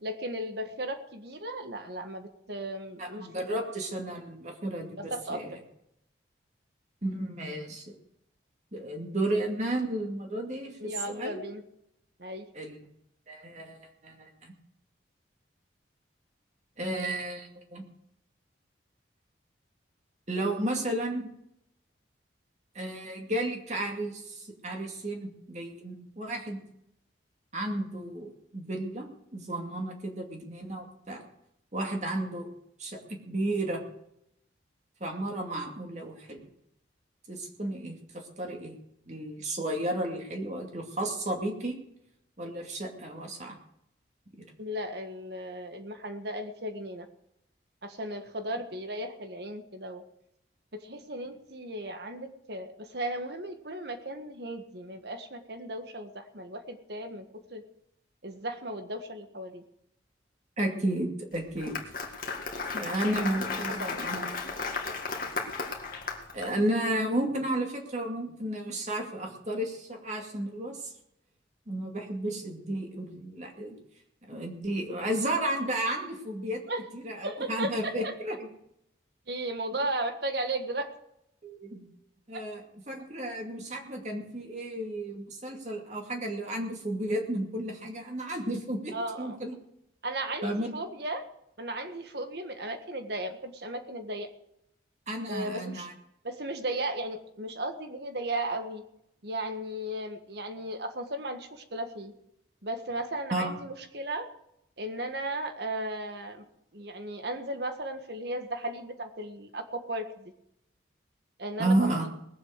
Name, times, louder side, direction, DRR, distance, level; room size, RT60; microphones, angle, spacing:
voice 1, 0.0-3.6 5.0-5.5 10.8-11.6 12.2-12.4 44.6-47.1 47.8-50.0 50.7-57.2 57.5-57.6 58.2-59.6 63.7-64.3 76.7-76.8 77.2-78.1 79.3-80.9 82.3-82.4 88.9-89.4 90.0-91.2 91.6-94.3 95.3-95.9 96.2-98.8 99.2-102.1 102.6-104.3 104.8-106.4 106.7-110.3 111.4-112.1, right 1 dB, 60° right, 7 dB, 1.6 m, -35 dB
voice 2, 3.0-5.6 7.0-7.9 8.7-11.4 12.5-12.8 13.3-14.5 16.8-17.8 20.3-21.3 22.7-26.6 27.5-29.1 29.3-31.2 31.7-32.5 32.8-33.8 35.0-36.4 37.3-38.8 39.1-41.8 42.4-43.6 44.4-44.5 60.6-61.7 62.7-64.2 66.3-70.9 71.7-73.8 74.3-76.6 76.9-78.5 81.4-81.8 82.3-89.5 90.4-90.7 95.1-95.9 103.3-103.5 111.6-112.1, right 1 dB, 40° right, 2 dB, 2.4 m, -33 dB
Applause, 61.3-66.5, left 4 dB, 45° left, 2.0 m, -34 dB
19.5 x 7.9 x 6.6 m, 0.77 s
head